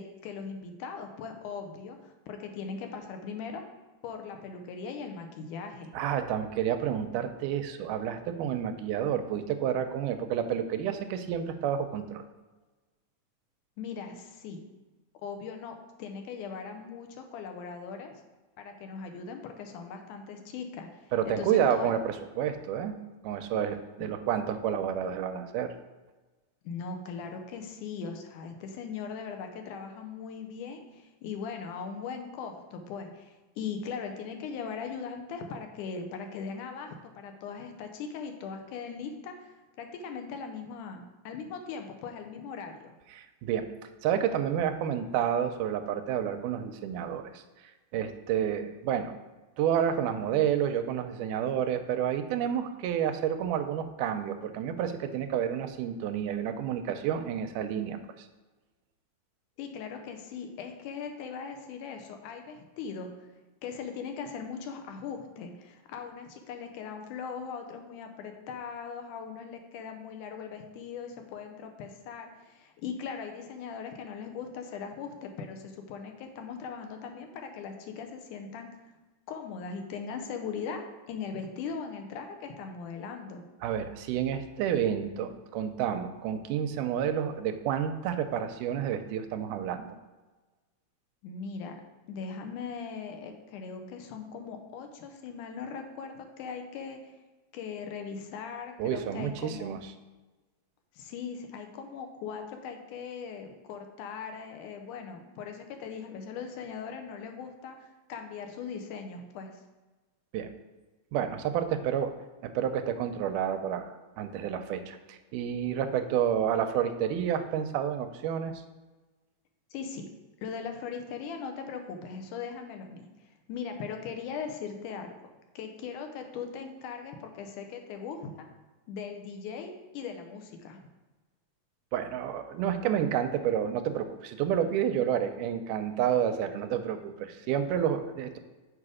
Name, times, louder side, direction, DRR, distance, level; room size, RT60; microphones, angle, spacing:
voice 1, 0.0-3.6 4.0-6.0 13.8-14.6 15.2-18.1 18.6-21.9 26.6-42.9 59.6-63.3 63.6-78.7 79.3-80.8 81.1-83.4 91.2-91.8 92.1-97.2 97.5-99.7 101.0-109.5 119.7-120.1 120.4-125.2 125.6-128.5 128.9-130.8, left 6 dB, 80° left, 5 dB, 2.2 m, -39 dB
voice 2, 5.9-12.2 21.1-23.0 23.2-25.7 43.2-43.7 44.0-47.4 47.9-49.1 49.6-58.3 83.6-89.9 98.8-99.8 110.3-110.5 111.1-112.1 112.4-113.9 114.2-118.6 131.9-138.4, right 9 dB, 85° right, 8 dB, 2.1 m, -30 dB
6.7 x 4.9 x 4.9 m, 1.2 s
omnidirectional pair, 3.7 m